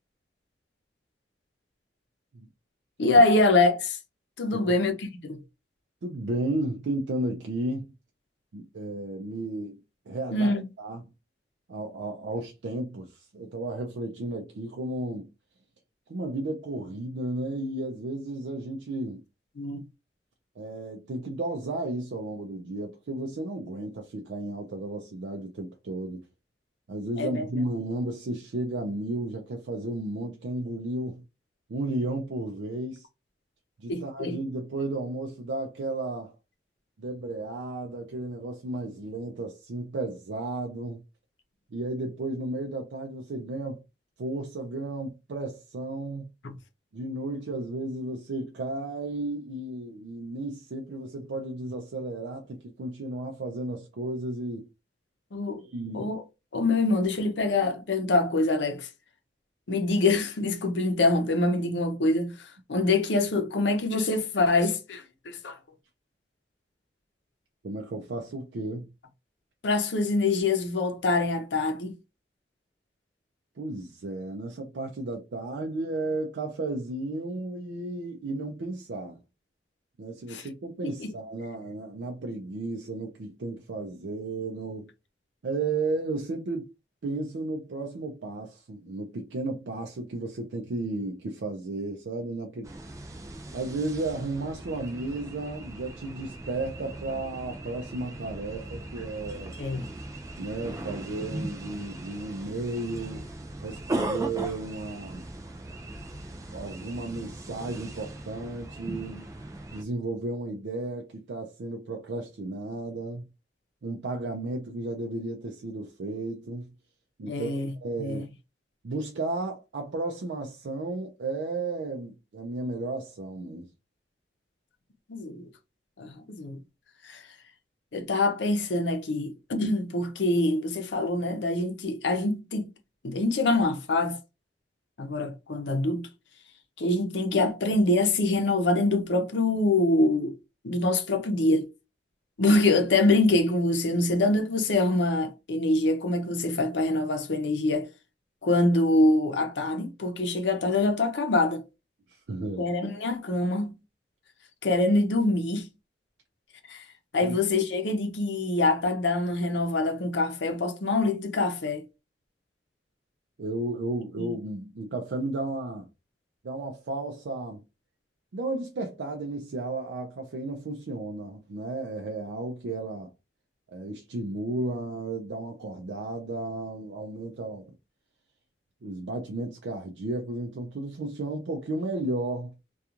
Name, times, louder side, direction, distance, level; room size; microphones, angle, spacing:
voice 1, 3.0-4.0 4.4-4.9 5.2-5.4 10.3-10.6 19.6-19.8 27.2-27.5 33.9-34.4 46.4-46.5 55.3-55.6 55.9-56.2 56.5-58.9 59.7-62.3 62.7-65.6 69.6-71.9 80.3-80.4 80.8-81.1 99.6-99.9 117.3-117.7 118.0-118.2 125.1-125.5 126.0-126.6 127.0-127.2 127.9-132.7 133.0-134.2 135.0-136.1 136.8-140.4 140.6-141.7 142.4-147.9 148.4-151.6 152.6-153.8 154.6-155.7 156.7-156.8 157.1-161.9 164.2-164.3, left 2 dB, 80° left, 0.6 m, -25 dB
voice 2, 6.0-7.9 8.5-9.8 10.1-10.5 10.8-11.0 11.7-15.3 16.1-19.2 20.6-26.2 26.9-31.2 31.7-33.1 33.8-36.3 37.0-41.0 41.7-43.8 44.2-46.3 46.9-54.7 55.7-56.1 67.6-68.9 73.6-79.2 80.0-84.9 85.4-86.7 87.0-92.7 93.5-99.6 100.4-103.3 103.6-105.3 106.5-109.3 109.7-113.2 113.8-116.7 117.2-117.5 117.8-118.3 118.8-123.7 152.1-152.7 157.2-157.4 163.4-165.9 166.4-167.6 168.3-173.1 173.7-177.7 178.8-182.6, right 2 dB, 85° right, 0.4 m, -33 dB
sound 1, 92.6-109.8, right 1 dB, 20° right, 0.4 m, -38 dB
2.9 x 2.3 x 2.4 m
head